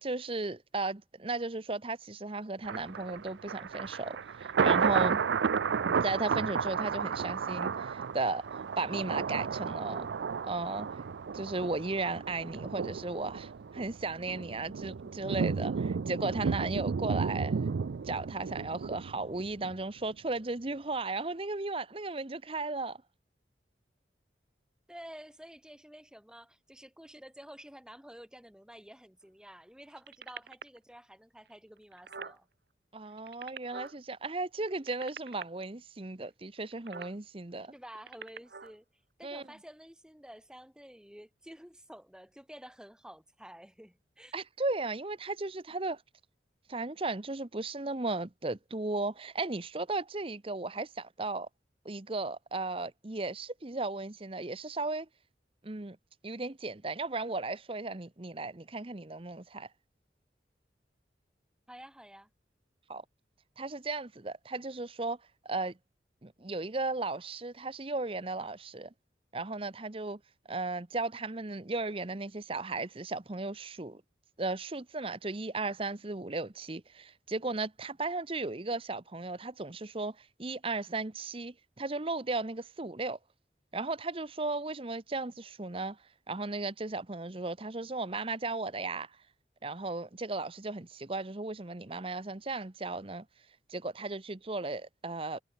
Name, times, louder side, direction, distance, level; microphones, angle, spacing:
voice 1, 0.0-5.2 5.9-10.1 10.4-10.9 11.3-17.6 18.0-23.0 32.9-37.7 39.2-39.4 44.3-46.0 46.7-51.5 51.8-55.1 55.6-56.0 56.2-59.7 62.9-63.0 63.6-65.2 65.4-65.8 66.2-68.9 69.3-70.2 70.5-74.0 74.4-83.2 83.7-86.0 86.3-89.1 89.6-93.2 93.7-95.4, right 3 dB, 30° right, 0.9 m, -35 dB
Thunder, 2.6-19.8 20.1-20.2, right 6 dB, 85° right, 0.4 m, -33 dB
voice 2, 24.9-32.5 37.7-38.9 39.2-44.4 61.7-62.3, equal, 5° right, 1.9 m, -51 dB
sound 1, 29.9-30.8 31.5-31.6 31.8-32.4 33.1-34.0 34.7-35.4 36.7-37.1 37.9-38.7 39.5-39.6, right 5 dB, 60° right, 1.0 m, -45 dB
head